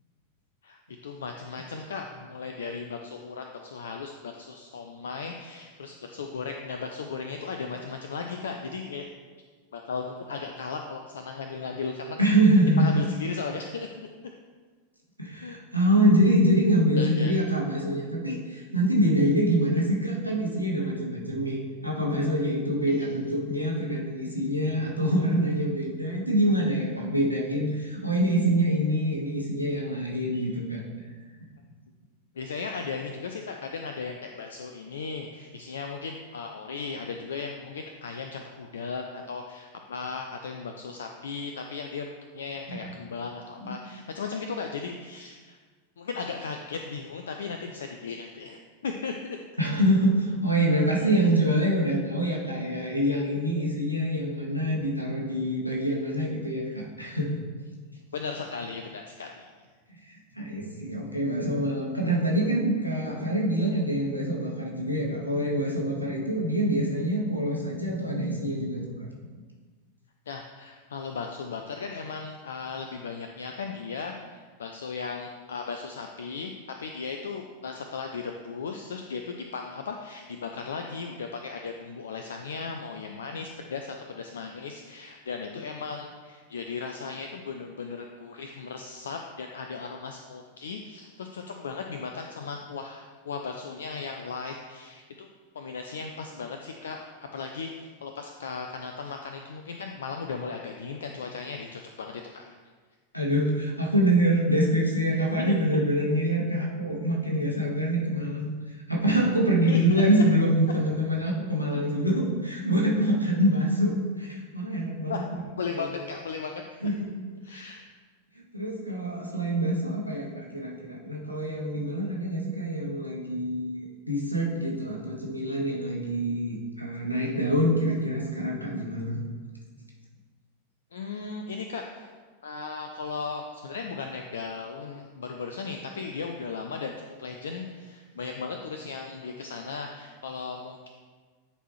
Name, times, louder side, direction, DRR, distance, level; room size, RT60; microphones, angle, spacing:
voice 1, 0.6-9.1 9.7-12.2 12.8-14.1 15.4-15.6 17.0-17.3 22.9-23.1 32.3-42.1 42.3-45.6 46.0-49.4 51.0-51.3 58.1-59.5 70.3-76.5 76.8-95.3 95.5-97.0 97.3-102.6 105.4-105.5 109.7-110.0 115.1-115.2 115.6-116.6 117.4-117.9 130.9-132.1 132.4-136.9 137.2-140.9, left 5 dB, 65° left, 4 dB, 0.4 m, -36 dB
voice 2, 12.2-12.9 15.2-30.8 43.7-43.8 49.6-57.3 60.3-69.1 103.1-108.5 108.9-115.4 115.7-116.0 116.8-117.1 117.5-117.7 118.5-123.8 124.1-129.2, right 1 dB, 90° left, -2 dB, 1.3 m, -25 dB
9.9 x 4.2 x 3.0 m, 1.5 s
figure-of-eight pair, 90°, 0 cm